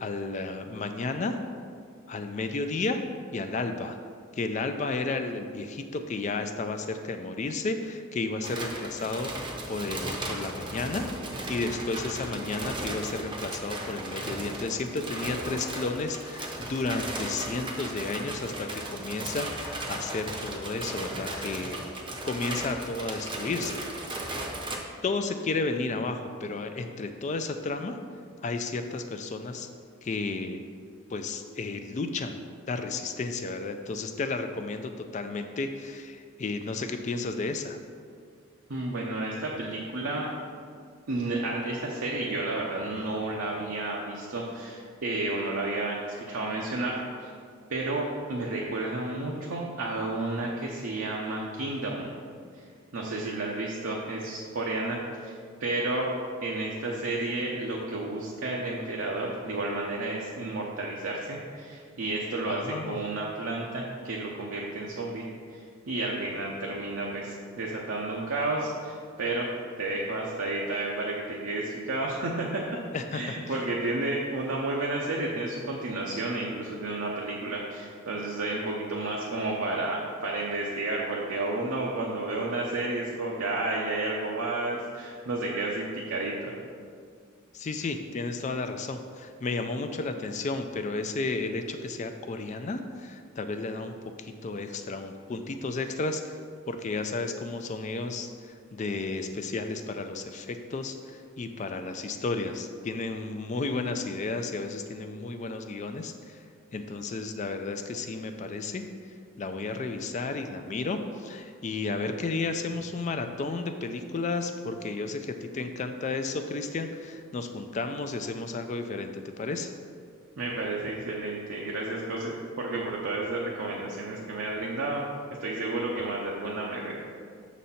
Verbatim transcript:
al mañana, al mediodía y al alba, que el alba era el viejito que ya estaba cerca de morirse, que iba a ser reemplazado por, el, por la mañana, y después esa mañana que iba a ser reemplazado por el mediodía. Entonces siempre tenía tres clones durante cientos de años hasta que comienza a hacer todo eso, ¿verdad? Que comienza todo a destruirse. Todo se quiere venir abajo, pero entre toda esa trama hay ciertas personas que pues eh, luchan la resistencia, ¿verdad? Entonces te la recomiendo totalmente. Eh, no sé qué piensas de esa. Bueno, esta película, esta serie yo la verdad no la había visto eh, o no la había escuchado mencionar, pero me recuerda mucho a una que se llama Kingdom. No sé si la has visto, es coreana. Pero en esta serie lo que busca el emperador de igual manera es inmortalizarse, y esto lo hace con una planta que lo convierte en zombie, y al final termina pues desatando un caos, pero te dejo hasta ahí también para que te quedes picado porque tiene una muy buena serie, tiene su continuación e incluso tiene una película, entonces hay un poquito más como para, para investigar, porque a uno cuando ve una serie es como que ay, hay algo más, no se queda así picadito. Sí, sí, tienes toda la razón. Me llamó mucho la atención, pero ese, el hecho que sea coreana, tal vez le da un poquito extra, un puntitos extras, porque ya sabes cómo son ellos de especiales para los efectos y para las historias. Tienen muy buenas ideas y a veces tienen muy buenos guiones. Entonces, la verdad es que sí me parece. La voy a revisar y la miro. Y a ver qué día hacemos un maratón de películas, porque yo sé que a ti te encanta eso, Cristian. Nos juntamos y hacemos algo diferente, ¿te parece? Me parece excelente. Gracias, José, porque por todas esas recomendaciones que me has brindado, estoy seguro que más alguna me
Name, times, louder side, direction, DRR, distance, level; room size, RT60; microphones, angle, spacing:
voice 1, 0.0-1.4 2.1-3.0 3.3-4.0 4.3-11.1 11.5-21.8 22.2-23.8 24.1-24.3 25.0-28.0 28.4-29.7 30.0-30.6 31.1-32.4 32.7-37.8 62.4-63.0 72.9-73.6 87.5-96.4 96.7-106.4 106.7-108.8 109.4-119.7, left 3 dB, 35° left, 7 dB, 0.3 m, -33 dB
sound 1, 8.4-24.8, right 1 dB, 25° right, 0.7 m, -36 dB
voice 2, 38.7-40.3 41.1-47.3 47.7-52.1 52.9-56.1 56.4-65.2 65.5-69.5 69.8-72.6 73.1-86.5 120.4-125.0 125.4-127.0, right 2 dB, 75° right, -3 dB, 0.7 m, -31 dB
6.3 x 4.1 x 5.7 m, 2.1 s
head